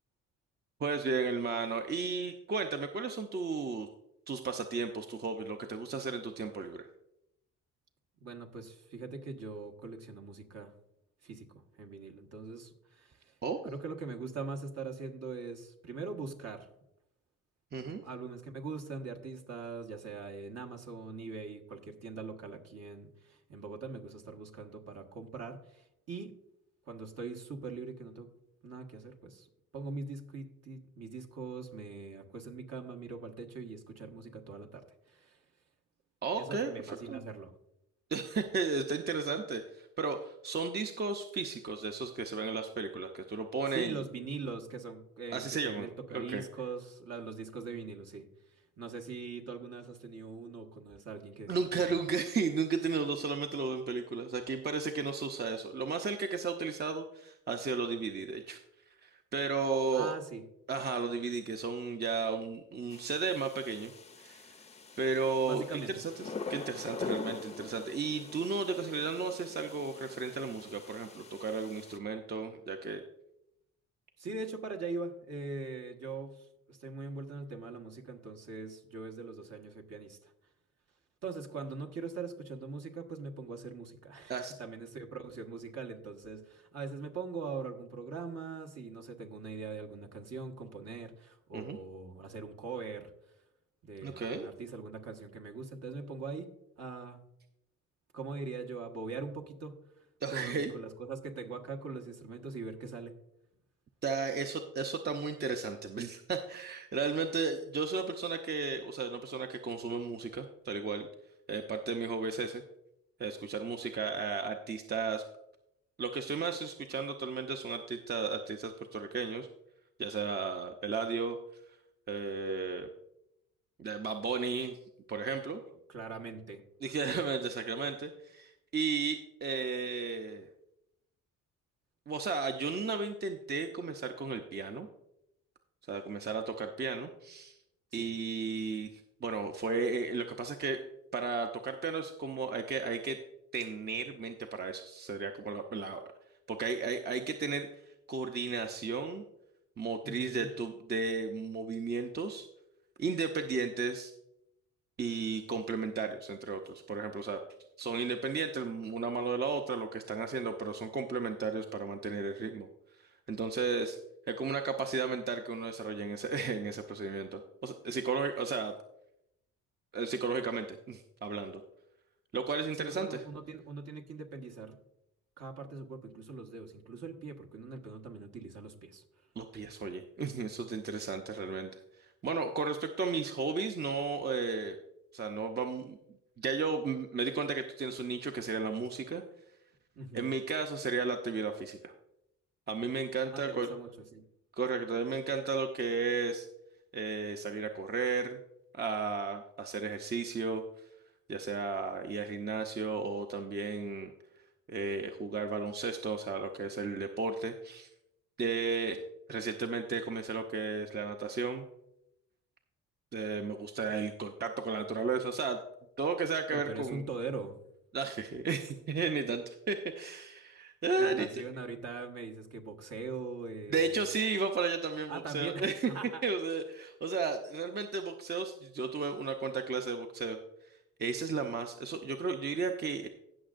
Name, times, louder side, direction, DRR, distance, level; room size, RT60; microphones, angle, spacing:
voice 1, 0.8-3.9 4.3-6.9 13.4-13.7 17.7-18.0 36.2-36.7 37.1-37.2 38.1-44.0 45.3-46.4 51.5-58.6 59.0-60.1 60.7-63.9 64.2-64.5 65.0-73.0 84.3-84.5 91.5-91.8 94.0-94.5 100.2-100.7 104.0-111.1 111.5-112.6 113.2-115.2 116.0-119.5 120.0-121.4 122.1-122.9 123.8-124.8 125.1-125.6 126.8-130.5 132.1-134.9 135.9-137.6 137.9-140.8 141.1-143.2 143.5-146.0 146.5-147.7 148.1-149.2 149.8-152.5 153.0-154.1 155.0-157.4 157.8-162.7 163.3-164.0 164.3-168.7 169.9-171.6 172.3-173.2 179.4-181.7 182.2-184.8 185.1-186.0 186.4-189.2 190.1-191.9 192.7-193.7 194.6-196.5 196.9-198.4 198.7-200.6 201.3-204.1 204.7-207.9 208.4-209.0 209.3-211.6 213.1-215.6 216.0-217.0 217.9-221.3 223.7-225.9 226.2-230.4 231.0-233.1, right 4 dB, 35° right, 6 dB, 0.7 m, -34 dB
voice 2, 8.2-10.7 11.2-13.3 13.6-16.7 17.8-26.3 26.9-28.3 28.6-29.5 29.7-35.4 36.3-37.5 43.7-51.5 51.9-52.1 59.9-60.4 65.4-66.0 74.2-80.3 81.2-93.1 93.8-96.5 96.8-97.2 98.1-103.1 125.9-126.6 137.9-138.1 150.0-150.5 172.7-174.8 175.4-179.0 190.0-190.3 193.3-194.2 216.5-217.6 221.0-224.1 225.1-226.2, right 4 dB, 60° right, 4 dB, 1.4 m, -42 dB
sound 1, 62.9-72.0, left 4 dB, 20° left, 0.5 m, -44 dB
17.5 x 6.4 x 2.5 m, 0.81 s
cardioid pair, 90°, 30 cm